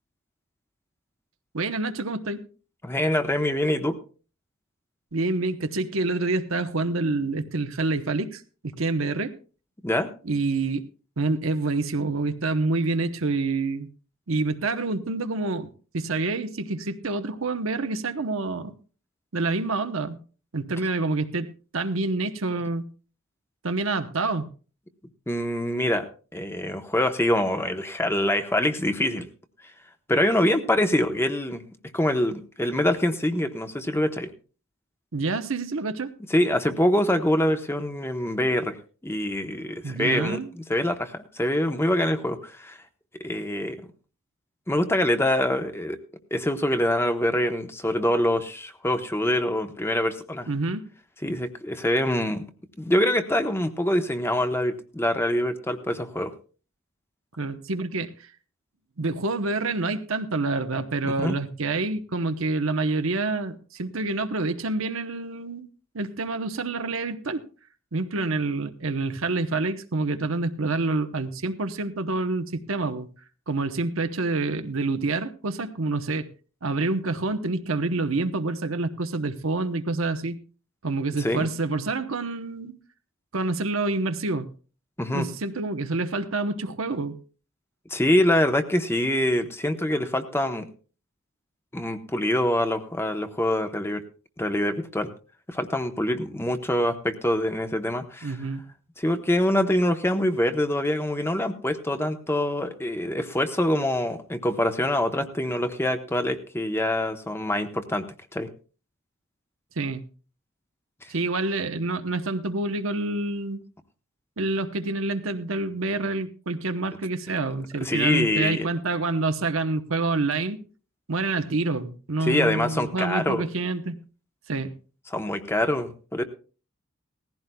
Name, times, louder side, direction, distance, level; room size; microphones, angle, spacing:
voice 1, 1.5-2.4 5.1-9.4 10.2-10.8 11.2-13.9 14.3-18.7 19.3-20.2 20.5-22.9 23.6-24.5 35.1-36.1 39.8-40.5 50.5-50.8 57.4-58.1 59.0-65.7 65.9-67.4 67.9-73.1 73.5-76.3 76.6-80.4 80.8-82.7 83.3-84.5 85.1-87.2 98.2-98.6 109.8-110.0 111.1-113.6 114.4-120.6 121.1-124.0 124.5-124.7, right 3 dB, 75° right, 1.0 m, -27 dB
voice 2, 2.8-4.0 9.8-10.1 25.3-29.3 30.1-31.6 31.9-34.3 36.3-38.8 39.0-42.8 43.2-43.8 44.7-46.0 46.3-50.5 51.2-52.4 52.8-56.3 61.0-61.4 81.2-81.5 85.0-85.3 87.9-90.7 91.7-94.0 94.4-95.1 95.5-98.3 99.0-108.0 108.3-108.5 117.8-118.6 122.2-123.4 125.1-126.2, left 1 dB, 10° left, 0.9 m, -25 dB
18.5 x 15.0 x 2.3 m
head